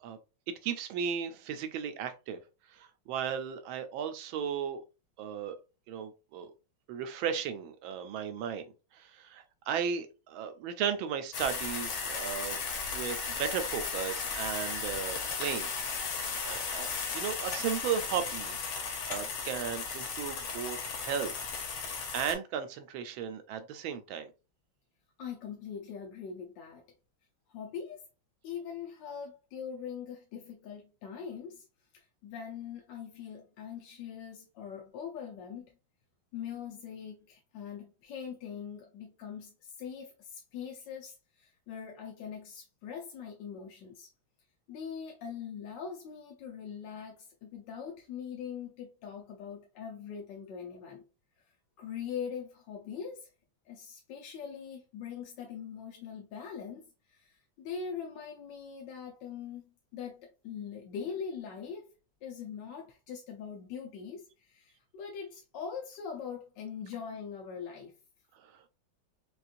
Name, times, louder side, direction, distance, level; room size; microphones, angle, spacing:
voice 1, 0.6-2.4 2.7-4.8 5.2-5.6 5.9-6.5 6.9-8.6 8.9-12.6 12.9-15.7 16.4-16.9 17.1-21.3 21.8-24.3 68.4-68.6, right 8 dB, 80° right, 1.4 m, -35 dB
sound 1, 11.3-22.3, left 5 dB, 85° left, 1.8 m, -35 dB
voice 2, 25.2-26.8 27.5-28.1 28.4-31.6 31.9-35.7 36.3-44.1 44.7-51.0 51.4-51.5 51.8-53.3 53.6-59.6 59.9-61.9 62.2-67.9, left 7 dB, 70° left, 1.3 m, -42 dB
5.5 x 2.5 x 2.5 m
omnidirectional pair, 2.2 m